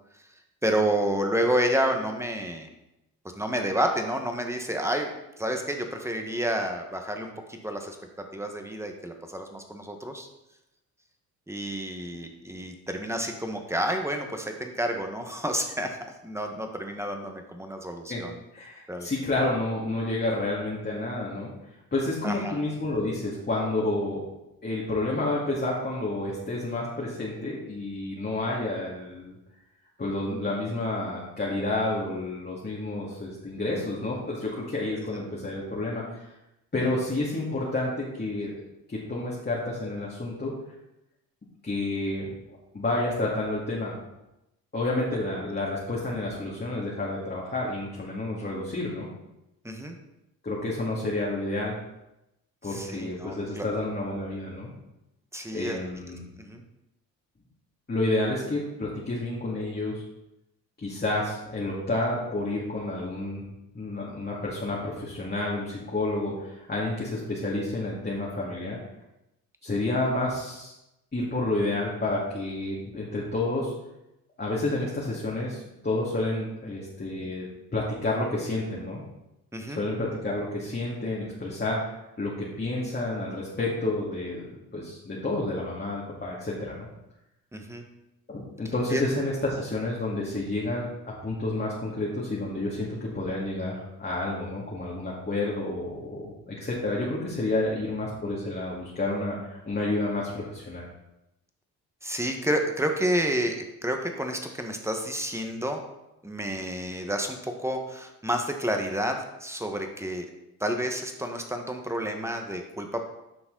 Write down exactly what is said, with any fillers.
Pero luego ella no me, pues, no me debate, ¿no? No me dice: "Ay, ¿sabes qué? Yo preferiría bajarle un poquito a las expectativas de vida y que la pasaras más con nosotros". Y y termina así como que: "Ay, bueno, pues ahí te encargo", ¿no? O sea, no no termina dándome como una solución real. Sí, claro, no no llega realmente a nada, ¿no? Pues es como tú Ajá, mismo lo dices, cuando el problema va a empezar cuando estés más presente y no haya el pues, lo la misma calidad o los mismos, este, ingresos, ¿no? Pues yo creo que ahí es cuando empezaría el problema. Pero sí es importante que que tomes cartas en el asunto, que vayas tratando el tema. Obviamente, la la respuesta ni la solución es dejar de trabajar, y mucho menos reducir, ¿no? ujú. Creo que eso no sería lo ideal, Sí, porque, pues, les no, estás claro. dando una buena vida, ¿no? Sí, eh, Em, ujú, lo ideal es que platiques bien con ellos, quizás el optar por ir con algún una una persona profesional, un psicólogo, alguien que se especialice en el tema familiar, sería más ir por lo ideal para que entre todos, a veces en estas sesiones todos suelen, este, platicar lo que sienten, ¿no? ujú, Suelen platicar lo que sienten, expresar lo que piensan al respecto de, pues, de todo, de la mamá, del papá, etcétera, ¿no? ujú. Entonces es Fíjate, en estas sesiones donde se llegan a puntos más concretos y donde yo siento que podrían llegar a algo, ¿no? Como algún acuerdo, o etcétera. Yo creo que sería ir más por ese lado, buscar una una ayuda más profesional. sí, creo creo que creo que con esto que me estás diciendo, me das un poco más de claridad sobre que tal vez esto no es tanto un problema de culpa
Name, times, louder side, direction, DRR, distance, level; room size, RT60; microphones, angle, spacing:
voice 1, 0.6-2.7 3.3-5.1 5.4-8.0 8.3-10.3 11.5-16.0 16.2-18.3 18.9-19.1 22.2-22.6 35.1-35.2 49.6-50.0 52.6-53.7 55.3-55.8 56.4-56.6 79.5-79.8 87.5-87.8 88.9-89.0 102.0-105.8 106.2-110.3 110.6-113.1, equal, 5° right, 4 dB, 1.5 m, -30 dB
voice 2, 18.5-21.5 21.9-24.2 24.6-29.3 30.0-36.3 36.7-38.5 38.9-40.5 41.6-42.3 42.7-43.9 44.7-49.1 50.4-51.7 52.6-54.7 55.5-56.3 57.9-60.0 60.8-63.4 63.7-68.8 69.6-70.7 71.1-73.7 74.4-77.4 77.7-79.0 79.7-84.5 84.7-86.9 88.3-100.9, left 2 dB, 25° left, -5 dB, 2.2 m, -30 dB
9.8 x 5.8 x 4.0 m, 0.92 s
supercardioid pair, 65°, 39 cm